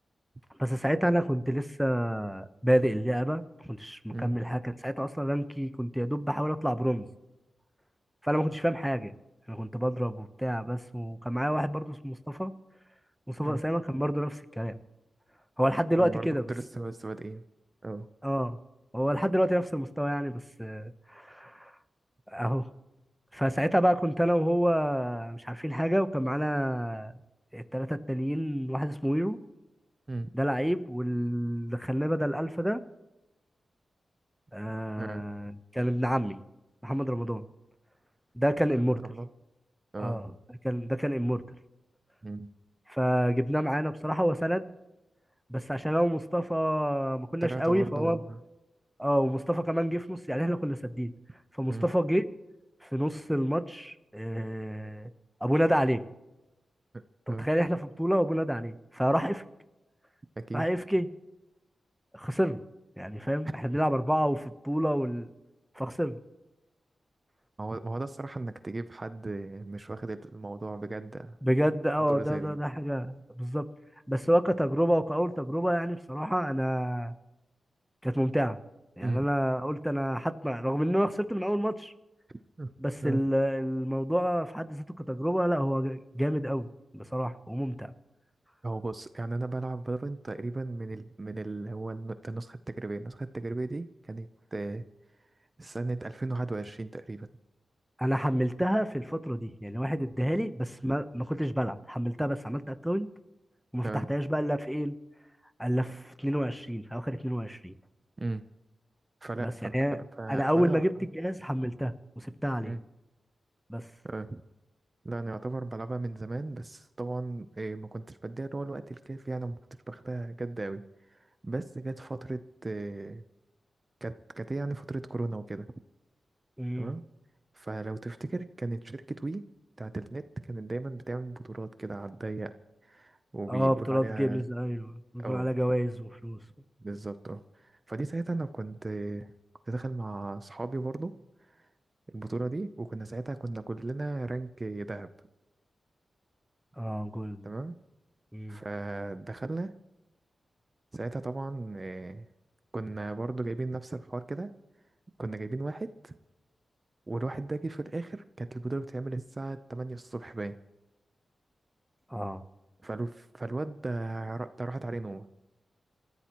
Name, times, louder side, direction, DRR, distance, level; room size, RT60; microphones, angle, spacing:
voice 1, 0.6-7.1 8.2-9.1 9.5-12.5 13.3-14.8 15.6-16.4 16.8-16.9 18.2-18.6 18.9-21.7 22.3-22.7 23.3-27.1 27.5-29.4 30.3-32.8 34.5-36.4 36.8-37.4 38.3-39.0 40.0-40.3 40.6-41.4 42.9-44.7 45.5-48.2 49.0-51.1 51.6-52.2 52.8-55.1 55.4-56.0 57.3-59.4 60.5-61.1 62.1-62.6 63.0-65.3 65.8-66.2 71.4-73.7 74.1-77.1 78.0-78.6 79.0-81.9 82.8-86.7 86.9-87.9 98.0-103.1 103.7-105.0 105.6-107.7 109.4-110.0 110.3-112.7 113.7-113.8 126.6-126.9 133.5-136.4 146.8-147.5 148.3-148.6 162.1-162.4, equal, ahead, 10 dB, 0.9 m, -28 dB
voice 2, 16.0-17.4 17.8-18.1 30.1-30.3 35.0-35.2 39.0-39.3 39.9-40.4 42.2-42.5 47.4-48.4 51.7-51.9 57.3-57.5 60.4-60.7 67.6-71.4 72.1-72.6 79.0-79.3 82.6-82.7 83.0-83.2 88.6-94.8 95.6-97.3 103.8-104.1 108.2-108.4 109.2-109.7 110.2-110.8 112.6-112.8 114.0-114.4 115.0-119.6 119.9-120.8 121.1-123.2 124.0-125.7 126.7-127.0 127.5-129.4 129.8-132.5 132.8-134.4 135.2-135.5 136.8-139.3 139.7-141.1 141.5-141.7 142.1-145.1 147.4-147.7 148.5-149.7 150.9-152.3 152.7-154.5 155.2-156.1 157.1-160.5 162.8-165.3, right 2 dB, 30° right, 10 dB, 0.7 m, -36 dB
27.0 x 14.5 x 3.0 m, 0.99 s
wide cardioid pair, 95°, 0 cm